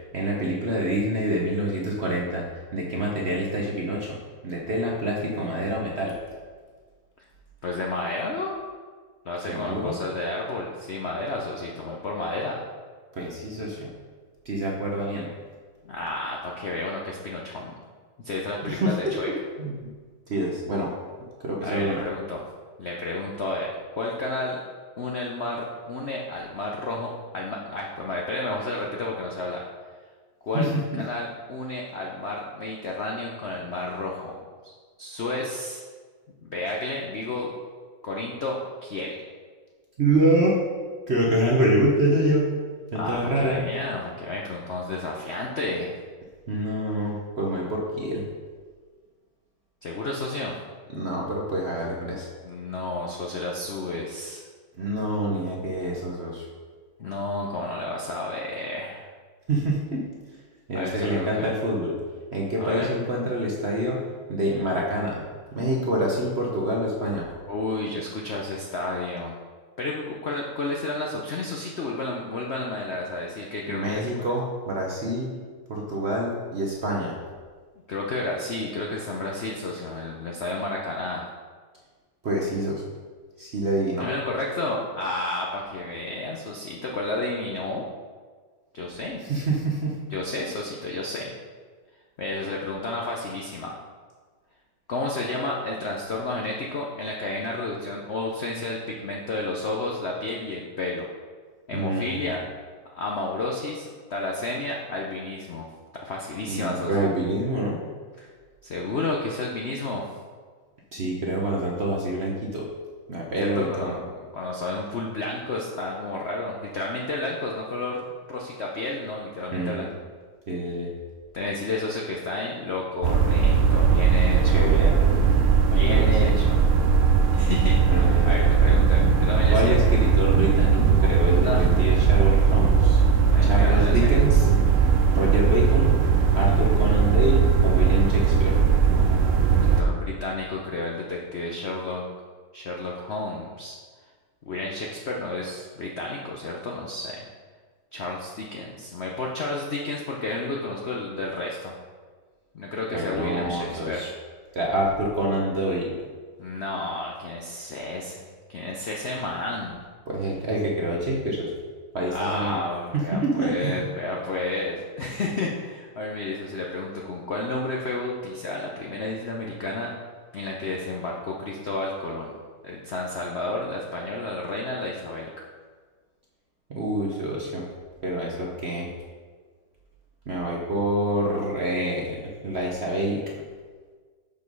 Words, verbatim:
En la película de Disney de mil novecientos cuarenta, ¿de qué material está hecho Pinocho? ¿De tela, plástico, madera o metal? Pues de madera, ¿no? No sé, con ¿Seguro? cosas de árbol. Sí, madera, o sí, como por madera. Pues sí, socio. Sí se acuerda bien. Ah, para que veo lo que es Pinochón. Sí, estas películas de Chueco. Sí, es. Bueno, creo que A ver, le sí. pregunto, le pregunto a ver, ¿cuál canal une el mar, une al mar rojo, al mar, ay, pues madre, espérenme, vamos a lo repito porque no sé hablar. ¿Cuál canal une al mar Mediterráneo con el mar rojo? Suez, Beagle, Vigo, Corinto, Kiel. No, creo que la pregunta es yo. Está Ah, qué rara. genial, que me preguntamos desafiante. No, pues muy por Kiel. ¿Seguro, socio? No, pero pues hágale con eso. No, socio era Suez. No, ni idea que eso, socio. No, ¿cómo no le vas a ver? A A ver, usted le solo encanta el que. fútbol. ¿En qué A país se ver. encuentra el estadio de Maracaná? México, Brasil, Portugal o España. Uy, yo escucho ese estadio. Pero, ¿cuál- ¿cuáles eran las opciones, socito? Vuelvan a decir que creo que es. México, Brasil, Portugal y España. Creo que Brasil, creo que está en Brasil, socio, el estadio Maracaná. Pues sí, socio. Sí la ¿No adivinó. es lo correcto? Ah, para que veas, socito, ¿cuál la adivinó? Yo sé, yo sé, socito, yo sé. Mira, se le pregunta una facilísima. ¿Cómo se llama el trastorno genético en la que hay una reducción o ausencia del pigmento de los ojos, la piel y el pelo? Mm, Hemofilia, amaurosis, talasemia, albinismo. Está facilísima, Pues socio. albinismo, ¿no? ¿Seguro que es albinismo? Sí, creo cuando están todos así blanquito. Me pelo y Cierto, todo. cuando, cuando son full blancos está como raro. Literalmente blancos, no color rosita piel, no, literalmente blanco. Mm, eh, Tenés que decirle socio que está en lo correcto. Bien hecho, bien hecho. A ver, ¿qué pregunta? Yo también ya ¿Cuál sé. escritor británico creó el No, detective Sherlock Holmes? yo Charles no sé. Dickens, Roger Bacon, Arthur Conan Doyle o William Shakespeare. El británico creó el detective Sherlock, Sherlock Holmes. William Shakespeare no es británico, ¿cierto? No sé. Charles Dickens. Me voy por Charles Dickens porque es el único que conozco del, del resto. No creo que sea Pero William no, Shakespeare. socio. Era Arthur Conan Doyle. No, ¿quién es ese? ¿Quién es ese man? Pues el, el que creó Shakespeare, socio. País Ah, vea pues, vea pues. A ver, mire, eso se le pregunto, ¿con cuál nombre fue bautizada la primera isla americana en la que desembarcó Cristóbal Colón? El San Salvador, la Española, la Reina, la Isabelica. Uy, socio. Pero eso que me voy por eh, la Isabelica.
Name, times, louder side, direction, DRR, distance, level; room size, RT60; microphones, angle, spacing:
voice 1, 0.1-4.2 4.4-6.2 9.5-9.9 13.2-13.9 14.4-15.3 18.6-19.1 19.6-19.9 20.3-20.9 21.4-22.0 30.5-31.0 40.0-40.6 41.1-42.5 42.9-43.6 46.5-48.3 50.9-52.3 54.8-56.5 59.5-60.1 60.7-62.0 62.3-65.2 65.5-67.3 73.7-75.4 75.7-77.1 82.2-82.9 83.4-84.1 89.2-90.0 101.7-102.3 106.5-107.8 110.9-112.6 113.1-114.0 119.5-119.8 120.5-120.9 124.3-125.3 125.7-126.3 127.9-128.4 129.5-133.0 133.4-134.5 135.1-136.0 136.3-138.6 152.9-154.1 154.5-155.9 160.1-161.5 161.9-162.6 162.9-163.8 176.7-177.7 178.0-178.9 180.3-183.2, right 1 dB, 50° right, -2 dB, 0.8 m, -26 dB
voice 2, 7.6-8.6 9.2-12.6 15.8-17.7 18.2-19.3 21.6-22.4 22.8-23.7 24.0-24.6 25.0-29.6 30.4-30.7 31.0-34.4 34.6-34.7 35.0-35.8 36.4-37.5 38.0-39.2 42.9-45.9 49.8-50.5 52.4-54.4 57.0-59.1 60.7-61.5 62.6-62.9 67.4-69.3 69.8-74.1 77.9-81.2 84.0-87.9 88.7-89.2 90.1-91.3 92.2-93.8 94.9-101.1 101.7-102.4 102.9-107.1 108.2-108.3 108.6-110.0 113.4-119.9 121.3-124.7 125.7-126.6 127.3-129.5 131.3-131.7 133.2-134.1 139.2-142.0 142.5-143.8 144.4-147.2 147.9-151.8 152.5-154.0 156.4-159.8 162.1-169.9 170.3-172.3 172.6-175.3, left 2 dB, 85° left, -1 dB, 0.5 m, -31 dB
sound 1, 123.0-139.8, right 6 dB, 90° right, 0.6 m, -19 dB
6.2 x 5.4 x 5.3 m, 1.5 s
omnidirectional pair, 2.2 m